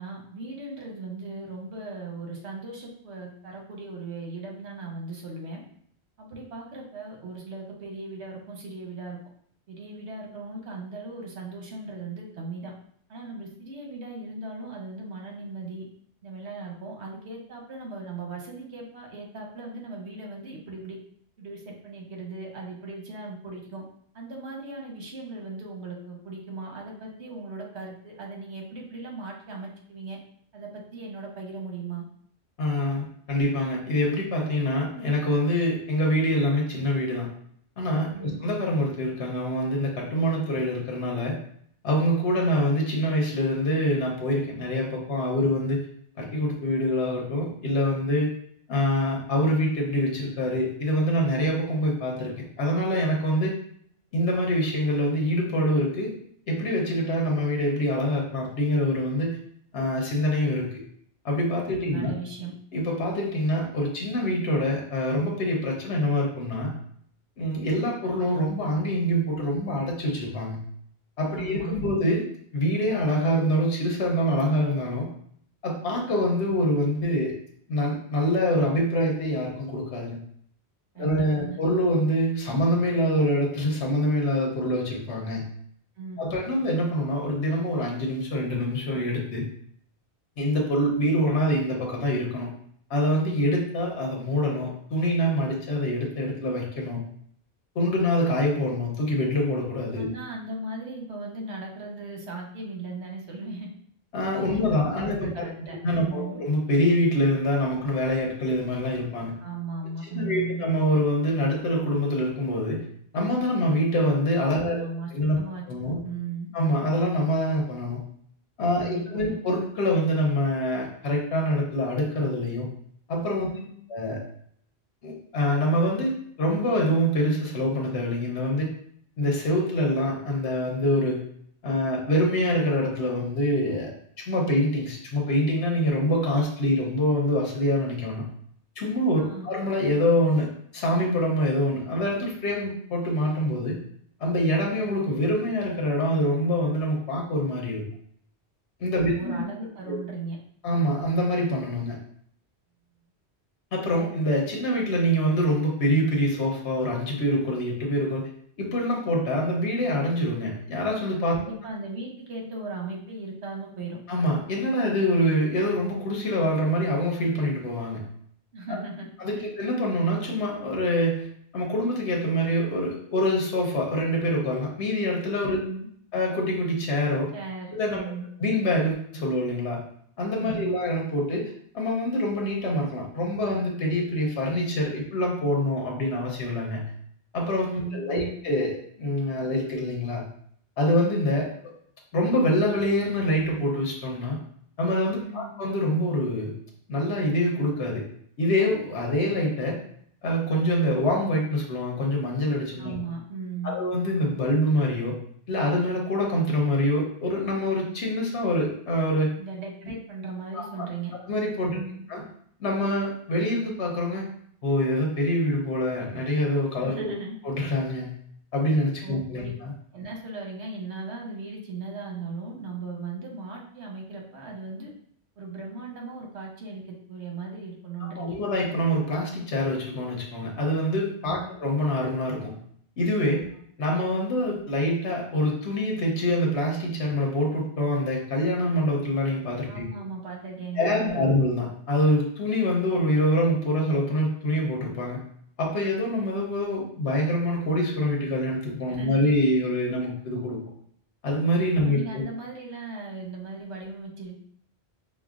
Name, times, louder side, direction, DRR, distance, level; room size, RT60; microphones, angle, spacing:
voice 1, 0.0-5.6 6.2-9.2 9.7-12.7 13.1-15.9 16.2-21.0 21.4-23.8 24.1-30.2 30.5-32.0 38.1-38.4 61.7-62.5 71.3-71.9 80.9-81.6 86.0-86.2 100.0-103.7 104.4-106.4 109.4-110.7 114.6-116.5 118.8-119.4 123.4-123.7 139.1-139.5 148.9-150.4 161.3-164.0 168.5-169.5 175.4-175.9 177.3-178.3 180.4-180.7 187.7-188.3 195.2-195.5 202.8-203.8 209.4-211.1 211.6-212.0 216.8-217.4 219.0-219.5 219.9-224.9 225.4-228.4 231.2-231.5 233.3-233.5 239.7-241.4 248.9-249.3 251.7-254.4, right 4 dB, 80° right, 0 dB, 1.1 m, -37 dB
voice 2, 32.6-37.3 37.8-41.4 41.8-45.9 46.2-48.3 48.7-53.5 54.1-56.1 56.5-59.4 59.7-60.7 61.2-62.1 62.7-66.7 67.4-70.6 71.2-72.2 72.5-75.1 75.6-77.3 77.7-80.2 81.0-85.4 86.2-89.4 90.4-92.5 92.9-97.0 97.7-100.1 104.1-105.4 105.8-109.3 110.1-112.8 113.1-114.8 115.1-115.4 115.7-116.0 116.5-118.0 118.6-122.7 123.1-123.5 123.9-124.2 125.0-128.7 129.2-131.2 131.6-133.9 134.3-138.3 138.8-140.5 140.7-143.8 144.2-147.8 148.8-149.4 149.9-150.0 150.6-152.0 153.7-158.3 158.6-161.4 164.1-168.0 169.2-171.3 171.5-175.6 176.1-177.3 177.7-178.0 178.4-179.8 180.2-186.9 187.3-190.2 190.8-191.5 192.1-194.4 194.8-196.5 196.9-198.0 198.4-199.8 200.2-202.9 203.6-205.1 205.5-209.3 210.5-210.9 211.3-211.7 212.1-212.2 212.6-214.3 214.6-217.1 217.4-218.1 218.5-219.7 228.2-232.5 233.0-233.4 233.8-239.9 240.8-245.2 245.6-250.6 251.2-252.2, equal, 90° left, -1 dB, 1.1 m, -25 dB
5.7 x 2.0 x 2.4 m, 0.63 s
omnidirectional pair, 1.1 m